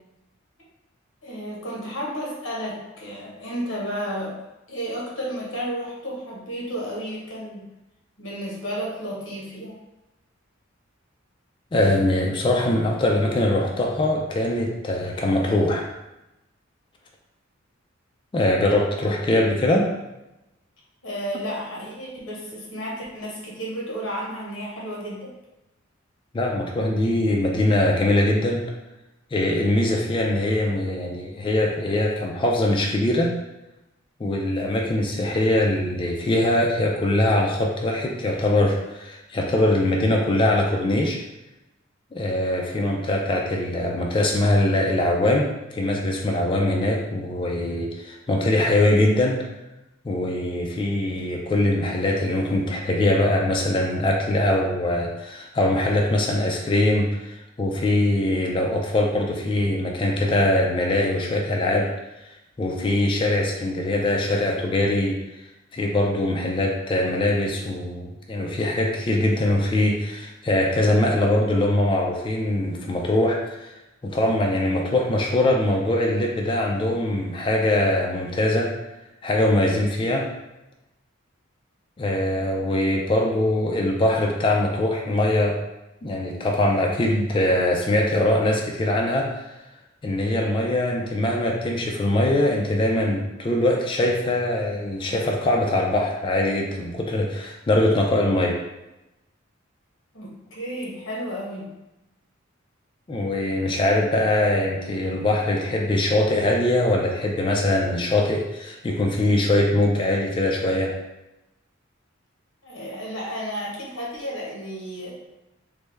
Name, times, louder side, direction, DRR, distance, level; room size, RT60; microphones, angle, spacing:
voice 1, 1.2-4.3 4.7-7.7 8.2-9.8 21.0-25.3 100.1-101.7 112.6-115.1, equal, 70° left, -3 dB, 0.9 m, -32 dB
voice 2, 11.7-15.9 18.3-19.9 26.3-28.6 29.3-33.3 34.2-41.2 42.1-49.4 50.0-61.9 62.6-65.2 65.7-73.7 74.0-78.7 79.2-80.3 82.0-85.6 86.0-89.4 90.0-98.6 103.1-110.9, left 1 dB, 25° left, 0 dB, 0.3 m, -22 dB
3.3 x 2.1 x 3.2 m, 0.95 s
head